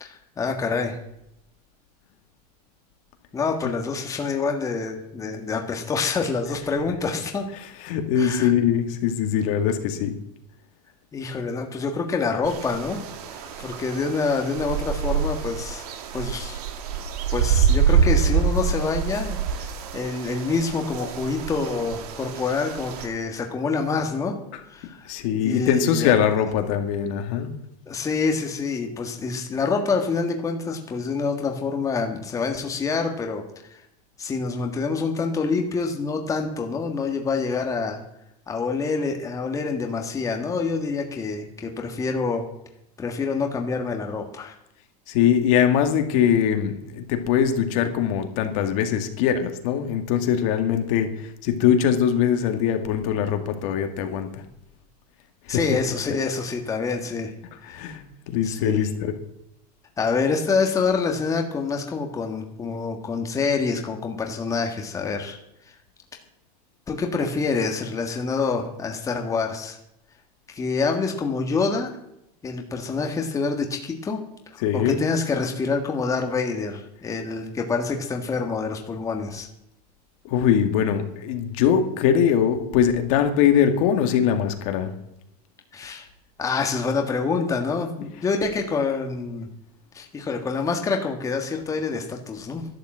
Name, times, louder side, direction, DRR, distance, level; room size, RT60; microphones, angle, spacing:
voice 1, 0.0-1.0 3.3-7.5 8.2-8.5 11.1-13.0 13.3-15.8 16.1-16.6 17.3-24.4 24.7-25.1 25.4-26.2 27.9-33.4 33.7-33.8 34.2-38.0 38.5-42.5 43.0-44.5 55.5-57.3 57.7-57.8 58.4-58.9 60.0-65.4 66.9-69.8 70.5-71.9 72.4-74.2 74.5-79.5 85.7-86.1 86.4-89.5 89.9-92.6, left 4 dB, 15° left, 3 dB, 1.7 m, -26 dB
voice 2, 7.8-10.2 25.1-27.6 45.1-54.4 55.5-55.6 57.6-59.1 74.6-75.0 80.2-84.9, left 8 dB, 55° left, 6 dB, 2.1 m, -22 dB
sound 1, 12.4-23.1, right 7 dB, 70° right, 2.3 m, -26 dB
12.0 x 11.5 x 7.7 m, 0.79 s
supercardioid pair, 150°, 20 cm